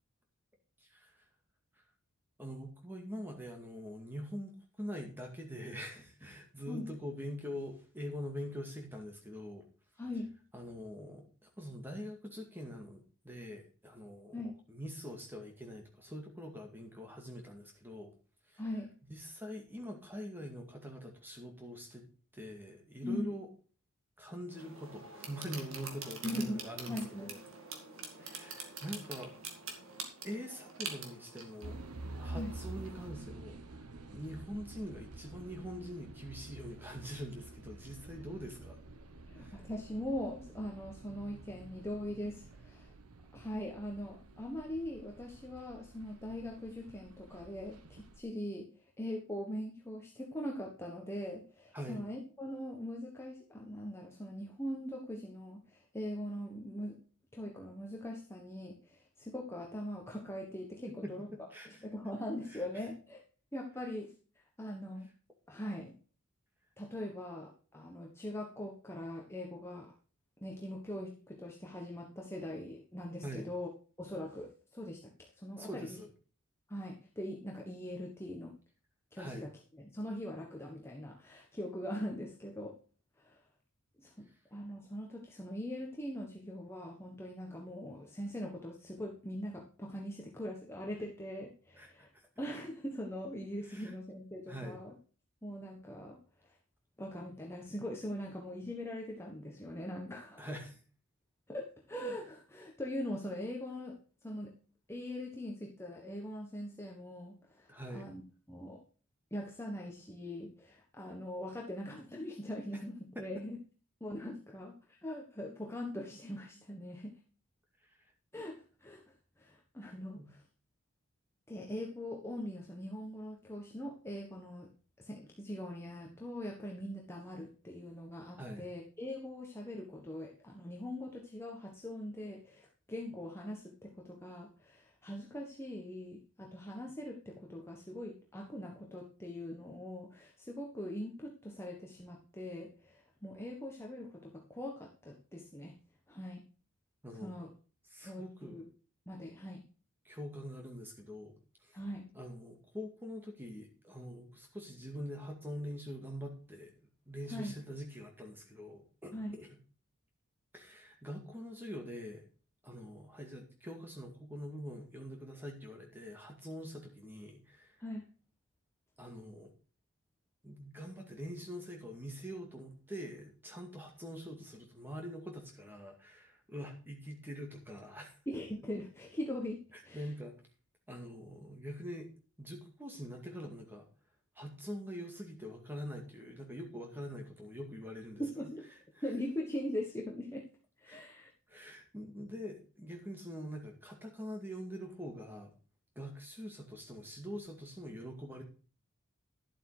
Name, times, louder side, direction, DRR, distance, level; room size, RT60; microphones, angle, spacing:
voice 1, 0.8-1.1 2.4-9.7 10.5-13.0 13.2-14.4 14.7-18.1 18.5-18.6 19.1-22.1 22.3-23.5 24.2-27.4 28.2-29.4 30.2-31.8 32.1-38.8 39.4-39.6 51.7-52.0 61.0-61.7 62.5-62.6 73.2-73.5 75.6-76.1 79.2-79.5 91.8-92.2 93.7-93.9 94.5-94.8 100.4-100.8 107.7-108.1 113.2-113.4 120.2-120.3 128.4-128.7 147.0-147.4 147.9-148.6 150.0-151.8 152.1-159.5 160.5-162.2 162.6-167.8 169.0-169.5 170.4-178.2 179.7-180.4 180.9-182.1 182.4-183.9 184.4-188.2 188.9-189.0 190.9-191.1 191.5-195.5 196.0-198.4, equal, 10° right, 2 dB, 2.1 m, -44 dB
voice 2, 10.0-10.3 14.3-14.6 18.6-18.9 23.0-23.3 26.2-26.6 26.9-27.4 32.4-32.5 39.3-42.9 43.3-48.7 49.0-57.0 57.3-61.3 61.6-63.2 63.5-64.1 64.6-65.1 65.5-65.9 66.8-69.9 70.4-73.7 74.0-75.1 75.4-76.0 76.7-78.5 79.1-79.5 79.8-82.7 83.2-83.4 84.0-92.1 92.4-94.9 95.4-96.2 97.0-100.4 101.5-104.0 104.2-104.5 104.9-108.2 108.5-108.8 109.3-113.6 114.0-117.1 118.3-118.5 118.8-119.0 119.4-120.4 121.5-124.7 125.0-145.7 146.1-146.4 147.2-147.5 148.0-148.6 149.1-149.6 151.7-152.1 157.3-157.5 159.1-159.4 167.8-168.0 178.3-180.1 188.2-188.6 189.0-190.4 190.8-191.3, left 1 dB, 10° left, -1 dB, 1.3 m, -41 dB
sound 1, 24.5-33.1, right 5 dB, 65° right, 2.2 m, -46 dB
sound 2, 31.6-48.2, right 2 dB, 90° right, 1.0 m, -49 dB
11.5 x 7.8 x 4.8 m, 0.38 s
head